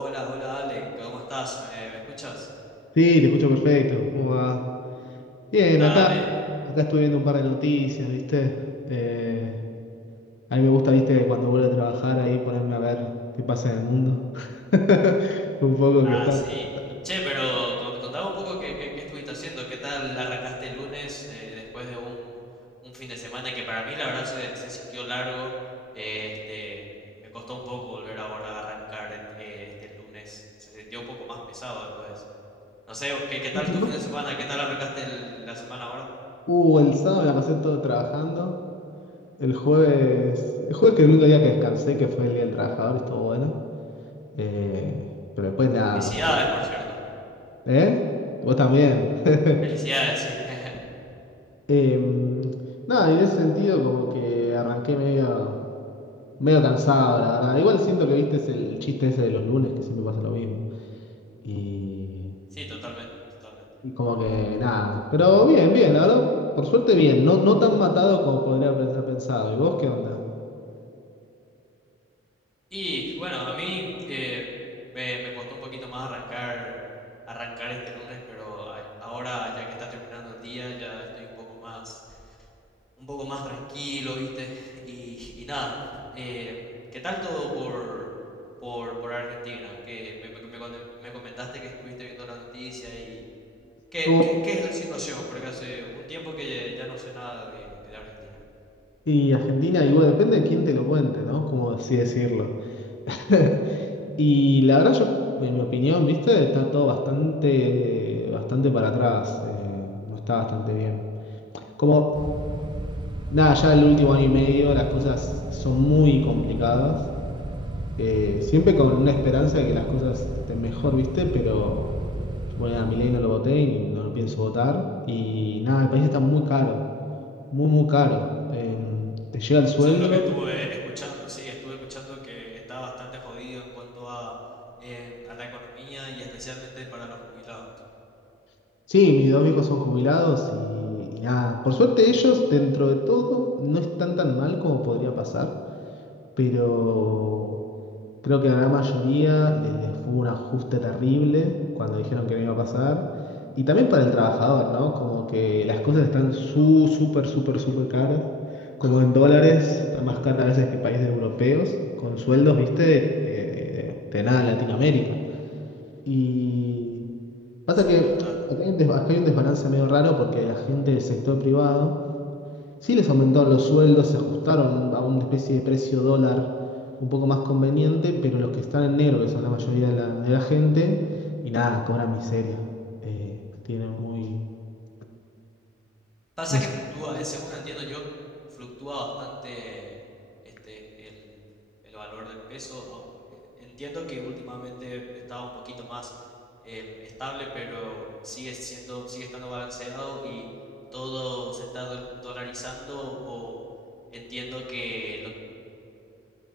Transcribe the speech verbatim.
Hola, hola Ale, ¿cómo estás? Eh, ¿me escuchas? Sí, te escucho perfecto. ¿Cómo va? Bien, Dale. acá, acá estoy viendo un par de noticias, ¿viste? Eh, a mí me gusta, ¿viste? Cuando vuelvo a trabajar ahí ponerme a ver qué pasa en el mundo. Un poco que Ah, está. sí. Che, pero con- contame un poco qué, qué- qué estuviste haciendo, qué tal arrancaste el lunes eh, después de un, un fin de semana que para mí la verdad se, se sintió largo. Eh, este, me costó un poco volver ahora a arrancar el- eh, este lunes. Se sintió un poco más pesado después. No sé, ¿qué, qué tal tu fin de semana? ¿Qué tal arrancaste el- la semana ahora? Uh, el sábado me la pasé todo trabajando. El jueves, el jueves que el único día que descansé, que fue el Día del Trabajador, estuvo bueno. Eh, pero después nada. Felicidades, por cierto. ¿Eh? Vos también. Felicidades, sí. Em, Nada, y en ese sentido como que arranqué medio, medio cansado, la verdad. Igual siento que viste es el chiste ese de los lunes, que siempre pasa lo mismo. Y, Sí, totalmente, totalmente. y como que nada. Pero bien, bien, la verdad, por suerte bien. No, no tan matado como podría haber pensado. ¿Y vos qué onda? Y bueno, a mí eh, me, me costó un poquito más arrancar, arrancar este lunes, pero a- ahora ya que está terminando el día, ya estoy un poco más, un poco más tranquilo, ¿viste? Y, y nada, eh, ¿qué tal todo por, por, por Argentina? Que me, me, me con- me comentaste que estuviste viendo la noticia y ¿qué, qué, qué es la situación? Porque hace un tiempo que ya no sé nada de, de Argentina. Y Argentina, y bueno, depende de quién te lo cuente, ¿no? Como así decirlo. Y la verdad, yo, en mi opinión, ¿viste? Está todo bastante, bastante para atrás. Eh, no está bastante bien. Como, nada, ya el último año y medio las cosas son muy complicadas. Eh, siempre con una esperanza de que las cosas estén mejor, ¿viste? Pero, bueno, a Milei no lo voté y no lo pienso votar. Y nada, el país está muy caro. Muy, muy caro. Em, te llega el Eso es lo que sueldo. estuve escuchando, sí, estuve escuchando que está bastante jodido en cuanto a, em, a la economía y especialmente para los jubilados. Sí, mis dos viejos son jubilados y, y nada. Por suerte ellos, dentro de todo, no están tan mal como podría pasar, pero creo que a la mayoría les, les fue un ajuste terrible cuando dijeron que no iba a pasar. Y también para el trabajador, ¿no? Como que las cosas están su, súper, súper, súper caras. Como en dólares, están más caras a veces que países europeos, con sueldos, ¿viste? De, de nada, Latinoamérica. Y pasa Sí, que total. acá hay un, des- acá hay un desbalance medio raro porque la gente del sector privado sí les aumentaron los sueldos, se ajustaron a una especie de precio dólar un poco más conveniente, pero los que están en negro, que son la mayoría de la, de la gente, y nada, cobran miseria. Eh, tienen muy... Pasa que es- fluctúa, eh, según entiendo yo, fluctúa bastante este, el, el valor del peso. Au- eh, Entiendo que últimamente estaba un poquito más em, estable, pero sigue siendo, sigue estando balanceado y todo se está dol- dolarizando o entiendo que lo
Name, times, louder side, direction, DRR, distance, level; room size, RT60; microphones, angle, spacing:
voice 1, 0.0-2.5 5.8-6.3 16.0-16.7 17.0-22.4 22.8-25.5 25.9-26.9 27.2-30.4 30.7-32.2 32.9-36.0 46.0-47.0 49.6-50.8 62.5-63.1 63.4-63.6 72.7-74.5 74.9-76.8 77.3-82.0 83.0-85.8 86.1-86.7 86.9-88.1 88.6-93.2 93.9-98.4 129.8-134.3 134.8-137.7 168.0-168.3 186.4-188.0 188.6-190.0 190.4-191.3 191.8-193.0 193.6-196.1 196.6-200.5 200.9-203.6 204.1-205.3, equal, ahead, -5 dB, 1.9 m, -34 dB
voice 2, 3.0-4.6 5.5-6.1 6.7-8.6 8.9-9.6 10.5-13.1 13.4-16.4 33.7-33.9 36.5-38.6 39.4-43.6 44.3-45.1 45.4-46.2 47.7-48.1 48.4-49.7 51.7-52.6 52.9-55.6 56.4-60.6 61.4-62.3 63.8-70.2 94.1-94.2 99.1-102.5 103.1-103.9 104.2-111.1 111.8-112.2 113.3-117.0 118.0-121.9 122.6-126.8 127.5-130.2 138.9-145.6 146.4-147.6 148.2-153.1 153.6-158.3 158.8-165.2 166.1-167.0 167.7-172.0 172.8-176.5 177.0-181.0 181.4-182.6 183.0-184.4 186.5-186.6, left 2 dB, 60° left, 6 dB, 0.5 m, -21 dB
sound 1, 112.1-123.2, right 1 dB, 25° right, 0.5 m, -32 dB
16.5 x 12.5 x 2.8 m, 2.9 s
head